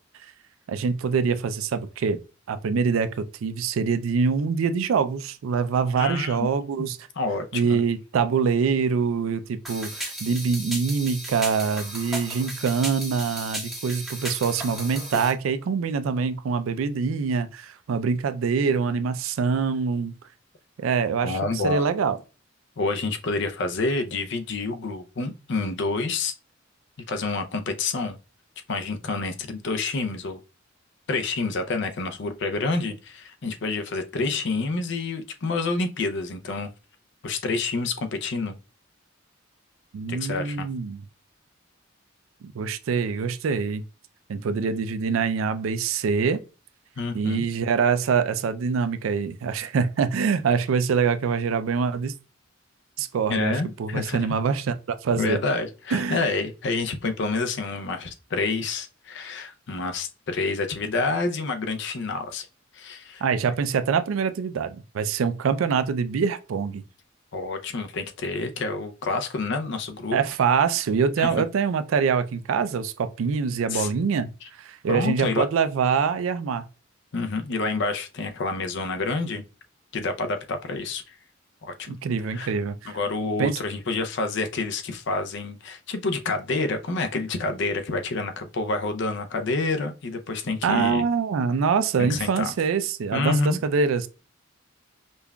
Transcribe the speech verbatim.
A gente poderia fazer, sabe o quê? A primeira ideia que eu tive seria de um dia de jogos, levar vários Hum, jogos ótimo. de tabuleiro, eu, tipo, de mímica, de gincana, de coisas para o pessoal se movimentar, que aí combina também com a bebidinha, uma brincadeira, uma animação. É, eu acho Bom, que seria bom. legal. Ou a gente poderia fazer, dividir o grupo em dois e fazer uma competição, tipo uma gincana entre dois times, ou três times até, né? Que o nosso grupo é grande. A gente poderia fazer três times e, tipo, umas Olimpíadas. Então, os três times competindo. O que que você acha? Hum, gostei, gostei. A gente poderia dividir, né, em A, B e C. E Uhum. gerar essa, essa dinâmica aí. Acho, acho que vai ser legal, que vai gerar bem uma discórdia. Acho que É, o povo vai se animar bastante para fazer. verdade. É, aí a gente põe pelo menos assim, umas três, umas três atividades e uma grande final, assim. Ah, e já pensei até na primeira atividade. Vai ser um campeonato de beer pong. Ótimo, tem que ter, que é o clássico, né, do nosso É grupo. fácil. E eu tenho, eu tenho material aqui em casa, os copinhos e a bolinha. E a gente Pronto, já e lá, pode levar e armar. uhum, e lá embaixo tem aquela mesona grande que dá para adaptar para isso. Ótimo. Incrível, incrível. Agora o outro, Pense... a gente podia fazer aqueles que fazem tipo de cadeira. Como é aquele de cadeira que vai tirando a, ca- o povo vai rodando a cadeira e depois tem que, Ah, nossa, tem que sentar. infância é esse. A dança das Uhum. cadeiras.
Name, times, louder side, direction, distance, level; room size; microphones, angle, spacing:
voice 1, 0.7-2.2 2.5-7.0 7.5-20.1 20.8-21.4 21.6-22.2 39.9-41.0 42.4-43.8 44.3-46.4 47.1-52.1 53.0-55.4 55.9-56.3 63.2-66.8 70.1-74.3 74.6-76.6 81.9-83.0 83.4-83.6 90.6-94.1, right 5 dB, 85° right, 0.4 m, -24 dB
voice 2, 6.0-6.4 6.8-6.9 7.2-7.8 21.2-21.9 22.8-26.4 27.1-28.2 28.7-30.4 31.1-36.7 37.2-38.6 40.1-40.7 47.0-47.4 53.3-54.3 55.2-62.5 62.7-63.2 67.3-70.2 71.2-71.3 73.7-73.9 74.4-74.5 74.9-75.5 77.1-79.4 79.9-81.2 81.6-82.0 82.3-82.5 82.9-91.1 92.0-92.5 93.1-93.6, left 3 dB, 60° left, 0.5 m, -28 dB
sound 1, 9.6-15.3, right 1 dB, ahead, 0.9 m, -35 dB
5.3 x 2.4 x 2.2 m
head